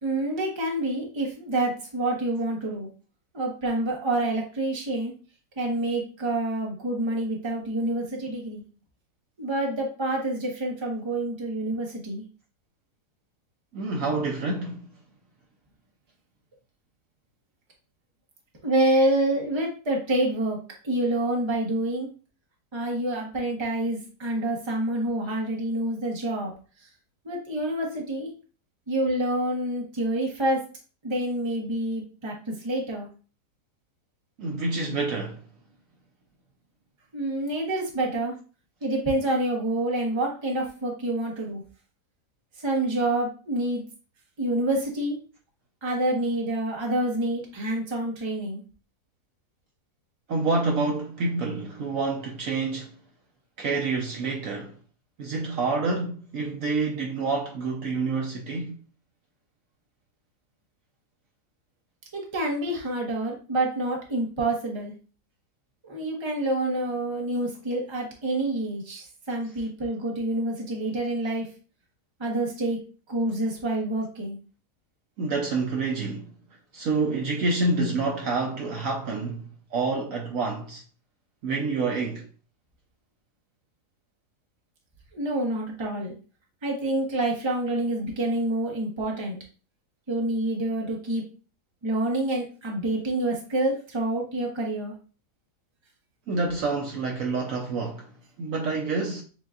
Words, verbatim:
Mm, they can be if that's what you want to do. A plumber or electrician can make uh, good money without university degree, but the path is different from going to university. Mm, how different? Well, with the trade work, you learn by doing. Uh, you apprentice under someone who already knows the job. With university, you learn theory first, then maybe practice later. Mm, which is better? Mm, neither is better. It depends on your goal and what kind of work you want to do. Some job needs university, other need uh, others need hands-on training. And what about people who want to change careers later? Is it harder if they did not go to university? It can be harder, but not impossible. You can learn a new skill at any age. Some people go to university later in life, others take courses while working. That's encouraging. So, education does not have to happen all at once when you are young. No, not at all. I think lifelong learning is becoming more important. You need uh, to keep learning and updating your skill throughout your career. That sounds like a lot of work. But I guess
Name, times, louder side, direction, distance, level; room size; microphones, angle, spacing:
voice 1, 0.0-2.9 3.3-5.1 5.6-8.6 9.4-12.2 18.6-20.6 20.8-22.1 22.7-26.5 27.2-28.3 28.9-30.6 31.0-33.1 37.1-38.3 38.8-41.6 42.6-43.8 44.4-45.2 45.8-48.6 62.1-64.9 65.8-71.5 72.2-72.8 73.1-74.4 85.1-86.1 86.6-89.4 90.1-91.2 91.8-94.9, right 1 dB, 20° right, 0.8 m, -27 dB
voice 2, 13.7-14.9 34.4-35.4 50.3-52.9 53.6-54.8 55.2-58.8 75.2-76.3 76.7-79.4 79.7-80.8 81.4-82.3 96.3-98.1 98.4-99.2, right 3 dB, 65° right, 0.9 m, -27 dB
7.3 x 2.5 x 2.3 m
omnidirectional pair, 1.7 m